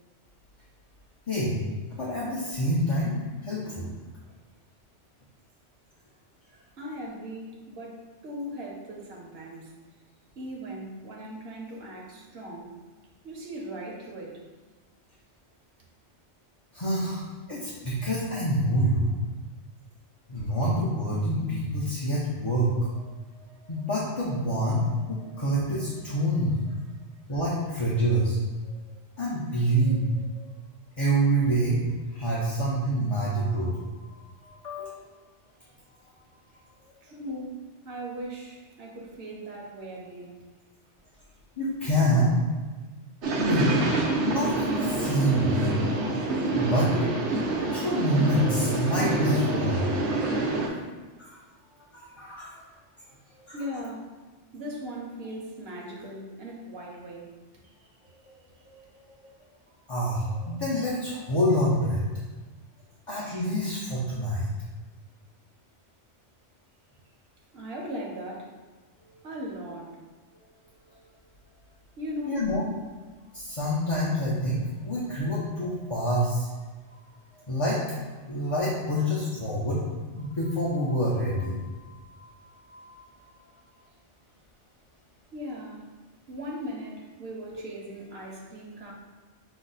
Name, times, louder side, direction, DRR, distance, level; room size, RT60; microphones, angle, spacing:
voice 1, 1.3-1.6 2.0-3.9 16.7-17.2 17.5-19.1 20.3-22.9 23.4-26.6 27.3-28.4 28.7-28.8 29.2-30.4 31.0-31.8 32.1-34.1 34.4-35.0 41.6-42.4 43.3-43.8 44.2-47.4 47.7-49.8 51.2-51.4 51.9-52.6 53.3-53.6 58.0-58.3 58.6-59.3 59.9-62.0 63.1-64.5 69.1-69.2 72.3-72.7 73.3-76.5 77.3-77.8 78.3-79.8 80.1-83.1, equal, 30° left, -8 dB, 0.7 m, -27 dB
voice 2, 6.8-9.7 10.4-12.7 13.2-14.4 37.0-40.4 53.5-54.1 54.5-57.3 57.8-57.9 67.5-68.5 69.2-70.0 72.0-72.4 85.3-85.9 86.3-88.9, equal, 65° right, -1 dB, 1.1 m, -38 dB
sound 1, 43.2-50.7, right 2 dB, 85° right, 1.1 m, -27 dB
5.9 x 2.0 x 4.0 m, 1.3 s
omnidirectional pair, 1.2 m